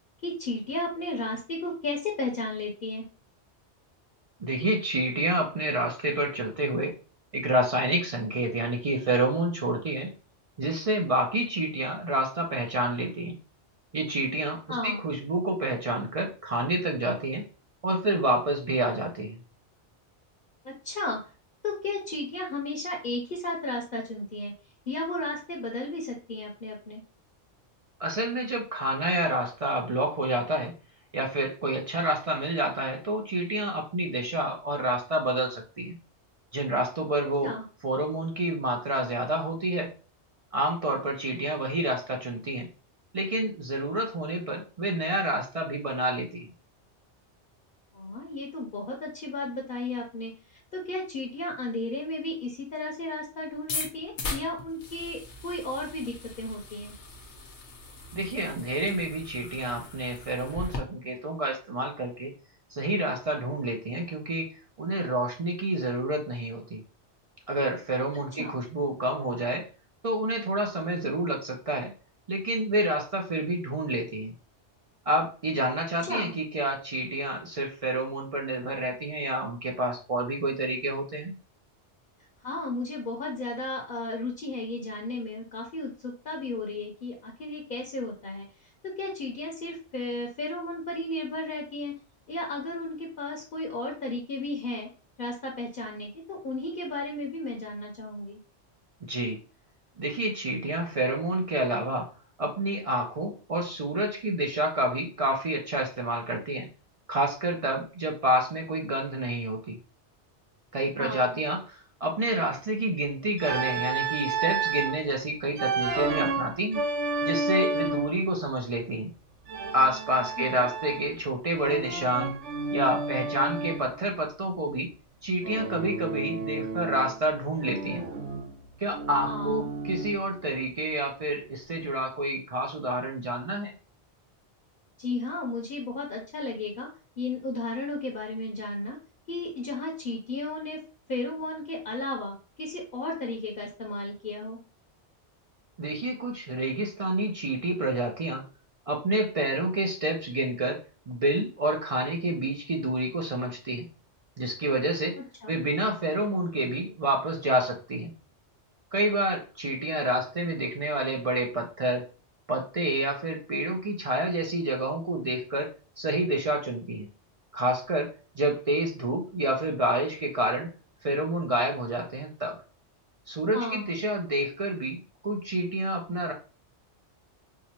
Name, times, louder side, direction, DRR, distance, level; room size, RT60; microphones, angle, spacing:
voice 1, 0.2-3.0 14.7-15.1 20.6-21.2 21.6-24.5 24.9-27.0 37.4-37.6 47.9-50.3 50.7-56.9 68.4-68.6 76.0-76.3 82.4-88.5 88.8-91.9 92.3-94.9 95.2-98.4 111.0-111.4 120.4-120.7 129.2-129.6 135.0-136.9 137.2-139.0 139.3-140.8 141.1-144.6 155.2-155.6 173.5-174.1, left 2 dB, 55° left, 0 dB, 0.8 m, -34 dB
voice 2, 4.4-7.0 7.3-10.1 10.6-13.3 13.9-17.5 17.8-19.4 28.0-30.7 31.1-36.0 36.5-37.5 37.8-39.9 40.5-42.7 43.1-46.5 58.1-62.3 62.7-64.5 64.8-66.8 67.5-69.7 70.0-71.9 72.3-74.3 75.1-81.3 99.1-99.4 100.0-102.1 102.4-106.7 107.1-109.8 110.7-116.8 117.2-119.1 119.7-122.3 122.7-124.9 125.2-128.0 128.8-133.8 145.8-148.4 148.9-153.9 154.4-155.2 155.5-158.1 158.9-162.1 162.5-167.1 167.5-170.7 171.0-172.6 173.3-176.3, right 1 dB, 50° right, 1 dB, 0.4 m, -28 dB
sound 1, 53.6-60.8, left 3 dB, 80° left, 1.1 m, -39 dB
Organ, 113.4-115.0 115.6-118.2 119.5-121.2 121.6-123.9 125.4-127.2 127.6-130.3, right 4 dB, 80° right, 0.9 m, -31 dB
4.6 x 2.0 x 2.8 m, 0.36 s
omnidirectional pair, 1.2 m